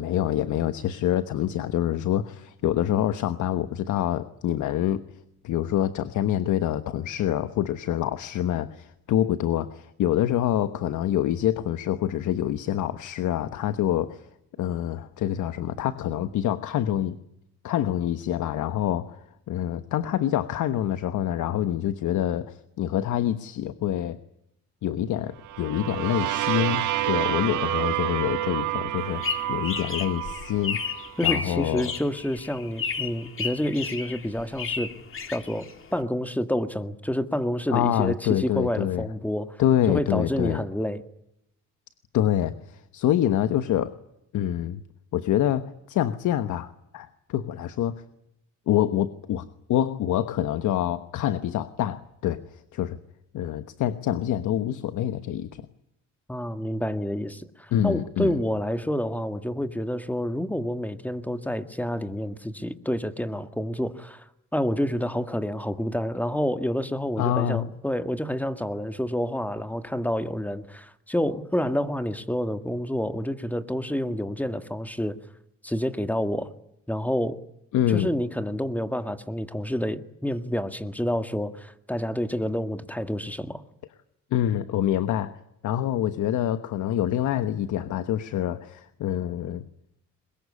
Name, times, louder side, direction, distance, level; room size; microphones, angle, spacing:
voice 1, 0.0-5.0 5.4-14.2 14.6-17.2 17.6-19.2 19.5-24.2 24.8-29.2 29.5-30.8 31.2-31.9 37.7-39.1 39.6-40.6 42.1-43.9 44.3-44.8 45.1-47.9 48.7-52.4 52.7-53.0 53.3-55.7 57.7-58.4 67.2-67.7 77.7-78.1 84.3-85.3 85.6-89.6, left 11 dB, 80° left, 1.2 m, -26 dB
sound 1, 25.4-31.3, right 13 dB, 80° right, 1.2 m, -29 dB
sound 2, 29.0-36.0, left 6 dB, 45° left, 2.5 m, -33 dB
voice 2, 31.2-34.9 35.3-39.6 39.9-41.0 56.3-64.3 64.5-75.2 75.6-76.5 76.9-77.4 77.9-83.6, equal, 5° left, 1.9 m, -28 dB
22.5 x 21.0 x 9.8 m
cardioid pair, 90°, 30 cm